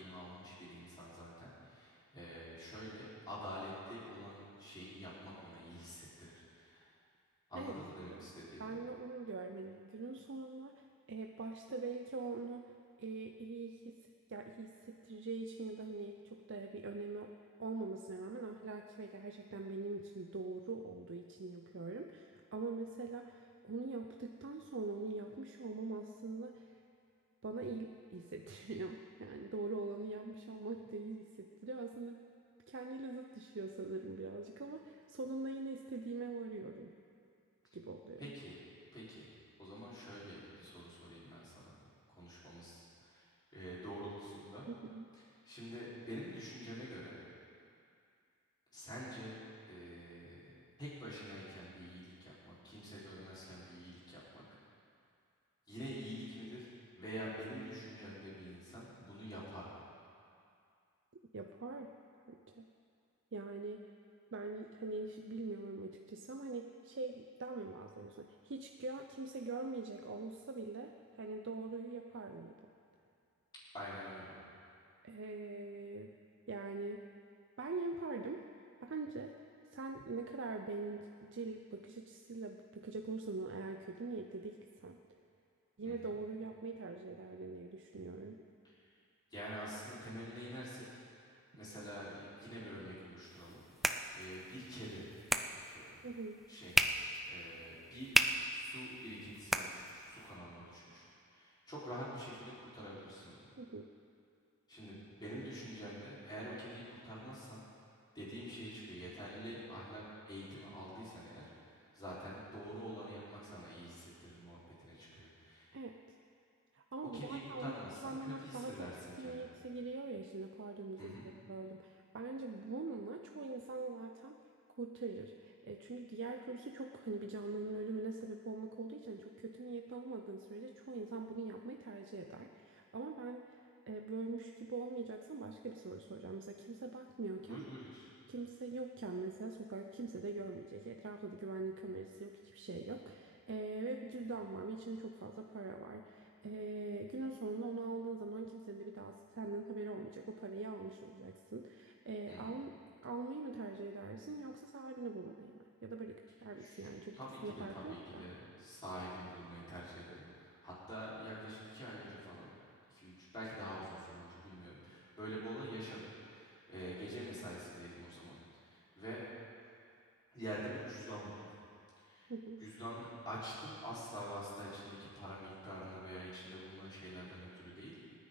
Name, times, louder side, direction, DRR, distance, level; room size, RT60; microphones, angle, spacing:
voice 1, 0.0-6.9 7.5-8.8 38.2-38.5 38.9-39.3 39.6-41.8 42.1-43.2 43.5-44.6 45.4-47.2 48.7-49.4 49.7-50.4 50.8-54.4 55.7-59.8 73.7-74.4 85.8-86.1 89.3-91.0 91.5-95.0 95.7-95.9 96.5-96.7 97.3-98.2 98.5-103.5 104.7-107.6 108.1-115.8 117.1-119.4 121.0-121.3 137.5-138.1 152.3-152.5 156.6-162.5 162.9-169.2 170.3-171.4 172.0-172.3 172.6-178.1, equal, 20° left, -9 dB, 4.6 m, -47 dB
voice 2, 8.6-14.0 14.3-17.3 17.6-26.8 27.4-32.2 32.7-36.9 37.7-38.2 44.7-45.1 61.3-61.9 62.3-62.7 63.3-63.9 64.3-72.6 75.0-76.2 76.5-77.1 77.6-78.4 78.8-79.3 79.7-85.0 85.8-88.4 96.0-96.4 103.6-103.9 115.7-116.0 116.7-117.7 118.0-118.9 119.2-121.2 121.5-124.4 124.8-137.6 138.3-152.7 153.0-158.3 172.3-172.6, right 3 dB, 55° right, 4 dB, 0.6 m, -43 dB
sound 1, 93.3-100.3, equal, ahead, 0.4 m, -37 dB
28.5 x 9.7 x 4.0 m, 2.4 s
head